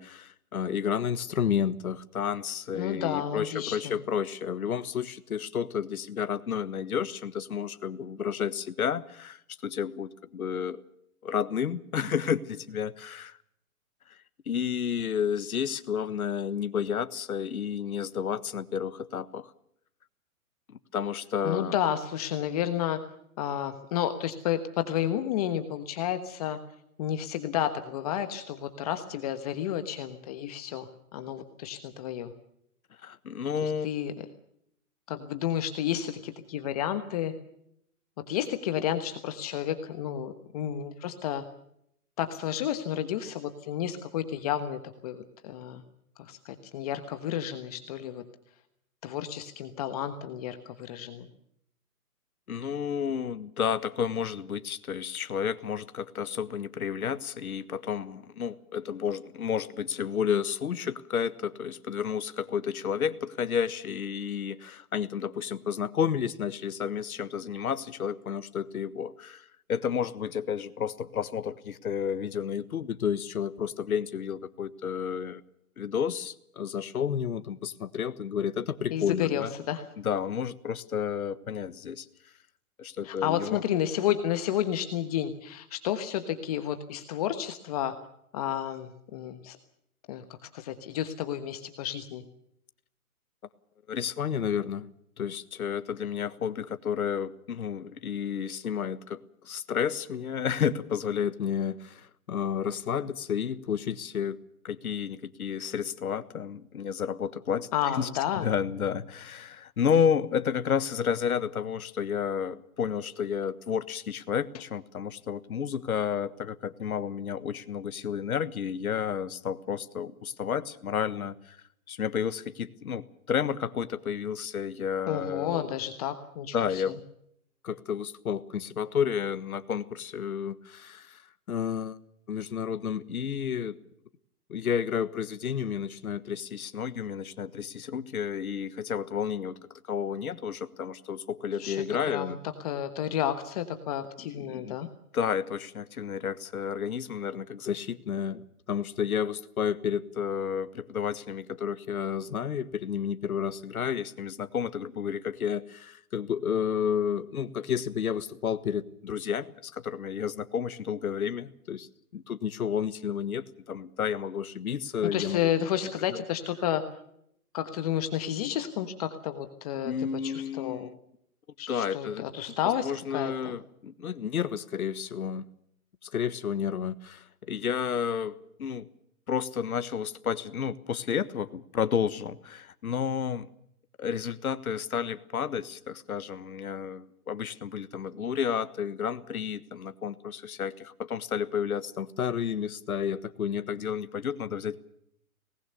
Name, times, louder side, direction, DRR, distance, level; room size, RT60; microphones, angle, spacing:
voice 1, 0.0-10.8 11.2-13.4 14.5-19.5 20.7-21.7 33.0-33.9 52.5-75.4 75.8-79.5 80.0-82.1 82.8-83.6 93.9-94.9 95.2-104.4 104.6-108.1 108.4-121.6 121.9-125.7 126.5-127.0 127.6-131.2 131.5-132.0 132.3-133.8 134.5-139.6 139.9-142.4 144.3-144.8 145.1-161.9 162.1-165.5 166.1-166.2 169.8-170.9 171.7-172.2 172.6-175.5 176.0-178.9 179.3-183.5 184.0-194.8, left 8 dB, 70° left, 12 dB, 1.5 m, -31 dB
voice 2, 2.7-3.9 21.4-23.0 23.4-26.6 27.0-32.3 33.6-34.1 35.1-37.3 38.3-41.4 42.2-45.8 46.2-48.2 49.0-51.3 78.9-79.8 83.0-87.9 88.3-89.6 90.1-90.2 90.5-92.2 107.7-108.5 125.1-126.9 141.6-142.4 142.6-144.9 165.0-166.8 167.5-170.9 171.6-173.6, left 10 dB, 25° left, 8 dB, 1.2 m, -31 dB
24.5 x 19.5 x 6.9 m, 0.73 s
hypercardioid pair, 155°, 44 cm